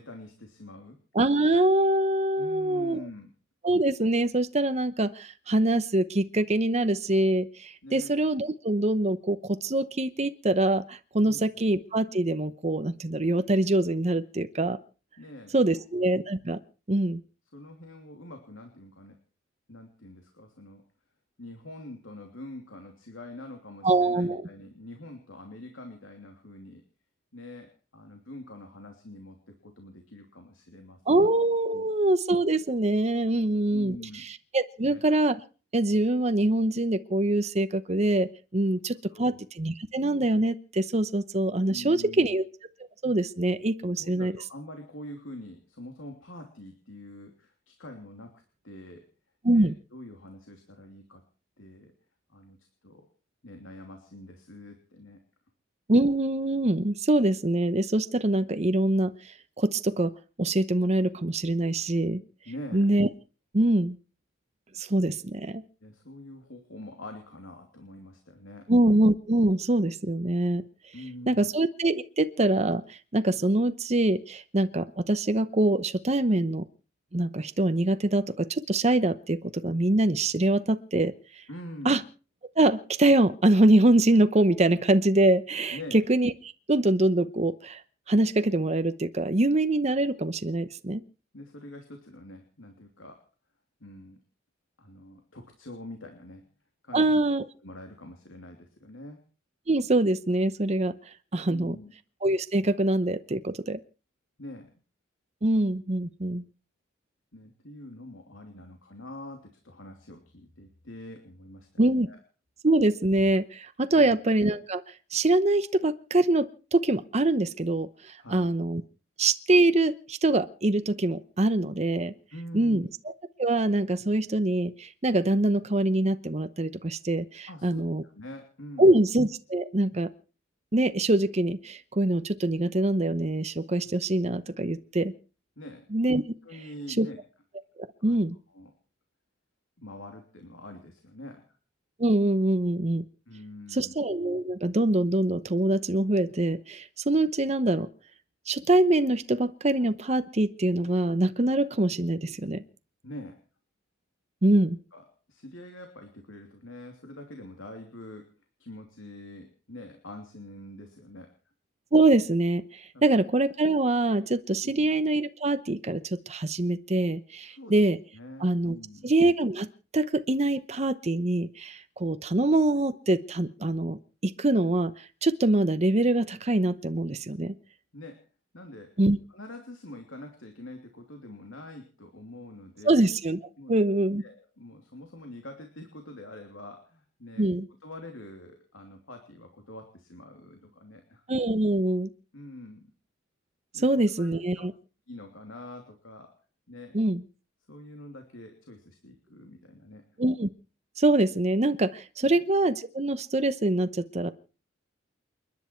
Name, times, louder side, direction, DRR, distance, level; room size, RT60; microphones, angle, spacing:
voice 1, 0.0-1.0 2.4-3.3 7.8-8.1 11.2-11.4 15.2-15.8 17.5-19.2 19.7-20.8 21.4-26.8 27.3-31.3 31.7-31.8 33.3-34.3 34.8-35.0 39.1-39.4 41.7-42.4 44.0-49.0 49.5-51.2 51.6-51.9 52.3-52.6 52.8-53.1 53.4-55.2 62.4-62.9 65.8-68.7 70.9-71.5 81.5-82.0 85.7-86.0 91.3-93.2 93.8-94.2 94.8-96.4 96.8-97.2 97.6-99.2 101.5-101.9 104.4-104.7 107.3-112.2 113.9-114.2 118.2-118.5 122.3-122.9 127.5-129.0 135.6-135.9 136.4-137.2 138.0-138.2 138.5-138.7 139.8-141.5 143.3-143.9 153.0-153.4 154.9-158.3 158.6-161.3 162.9-163.2 164.6-164.9 167.5-167.8 168.1-169.1 177.9-178.2 178.5-179.0 179.3-183.1 183.6-183.8 184.2-187.5 187.8-191.2 192.3-192.9 193.7-193.9 194.2-194.7 195.1-196.3 196.7-197.0 197.7-200.0 202.2-202.4, left 1 dB, 85° left, 4 dB, 2.9 m, -45 dB
voice 2, 1.1-3.0 3.6-14.8 15.5-16.6 16.9-17.2 23.8-24.4 31.1-34.0 34.5-35.4 35.7-42.4 43.0-44.3 49.4-49.7 55.9-60.1 60.4-62.2 62.7-63.1 63.5-64.0 64.7-65.6 68.7-70.6 71.3-76.6 77.1-81.4 81.8-82.0 82.6-86.3 86.7-87.8 88.1-91.0 96.9-97.4 99.7-100.9 101.3-101.8 102.2-103.8 105.4-106.4 111.8-112.1 112.6-114.8 115.1-118.8 119.2-122.1 122.5-122.8 123.4-128.0 128.8-130.1 130.7-135.1 135.9-136.2 137.0-137.1 137.8-138.4 142.0-143.1 143.7-147.9 148.5-152.6 154.4-154.8 161.9-168.0 168.4-168.8 169.0-169.7 169.9-177.5 179.0-179.2 182.8-183.4 183.7-184.2 187.4-187.7 191.3-192.1 193.8-194.7 196.9-197.2 200.2-200.5 201.0-204.3, right 2 dB, 35° right, 10 dB, 0.9 m, -24 dB
29.5 x 10.5 x 4.5 m, 0.38 s
head